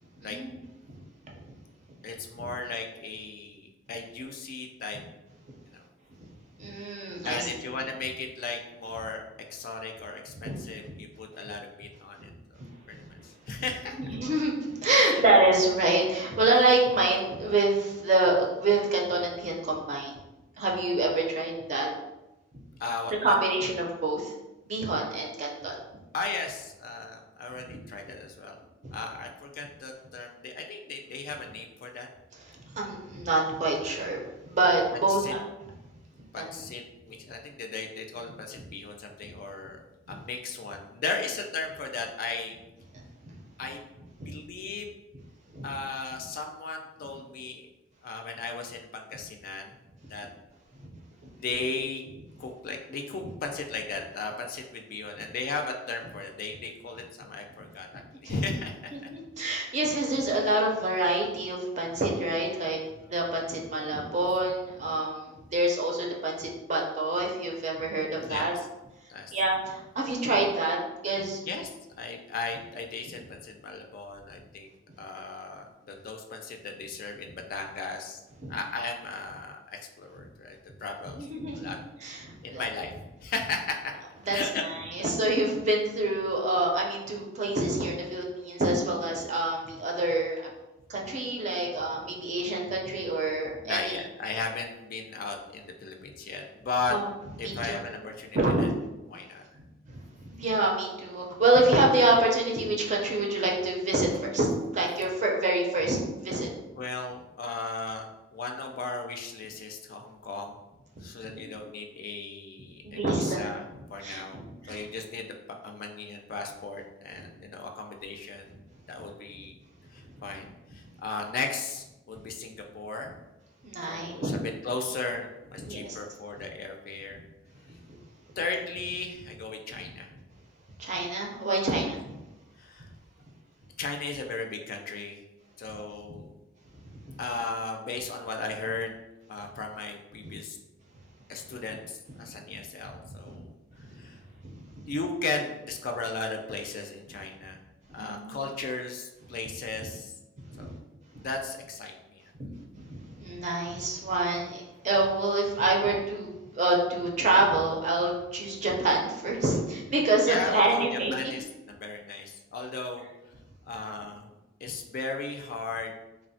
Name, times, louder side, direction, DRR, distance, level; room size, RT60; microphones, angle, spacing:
voice 1, 0.2-0.5 2.4-2.5 6.6-7.5 10.4-10.6 14.0-20.1 20.6-21.9 23.2-24.3 24.7-25.7 28.8-28.9 32.8-34.2 34.5-35.4 36.4-36.5 39.2-39.3 40.1-40.2 43.2-43.3 45.5-45.7 50.8-50.9 53.2-53.3 58.2-58.4 59.4-62.8 63.1-68.5 69.3-70.8 71.0-71.4 78.4-78.5 81.2-81.7 82.0-82.6 84.3-84.4 84.6-90.4 90.9-94.0 96.9-97.0 97.4-97.7 98.3-98.7 99.9-100.0 100.3-106.0 106.2-106.5 111.2-111.5 112.8-113.5 114.0-114.8 123.6-124.4 125.6-126.0 130.8-132.0 148.0-148.3 149.8-149.9 150.5-150.7 152.9-156.3 156.5-161.1, right 2 dB, 40° right, -1 dB, 0.5 m, -26 dB
voice 2, 2.0-5.0 5.7-5.9 6.8-6.9 7.2-9.2 9.5-12.3 12.9-14.0 14.9-15.2 16.5-16.6 22.8-23.3 26.1-28.6 28.9-32.1 35.1-35.3 36.3-39.8 40.1-42.6 43.6-43.8 44.3-44.9 45.6-47.7 48.0-49.7 50.1-50.3 51.3-52.0 52.4-58.9 63.0-63.1 68.1-68.7 69.1-69.3 71.5-74.7 75.0-78.2 78.5-81.3 81.5-81.8 82.4-82.9 83.2-83.9 84.2-84.7 93.6-97.0 97.4-98.7 99.1-99.4 106.8-110.6 111.0-113.6 113.9-118.5 118.9-119.5 119.9-123.1 123.8-127.2 128.4-130.1 132.6-132.9 133.8-135.2 135.6-136.3 137.2-138.9 139.3-140.6 141.3-143.5 144.0-144.2 144.9-147.6 147.9-150.1 150.6-150.7 151.1-152.2 160.3-163.0 163.7-164.3 164.6-165.9, left 4 dB, 50° left, 4 dB, 0.3 m, -36 dB
3.2 x 2.0 x 2.6 m, 0.97 s
head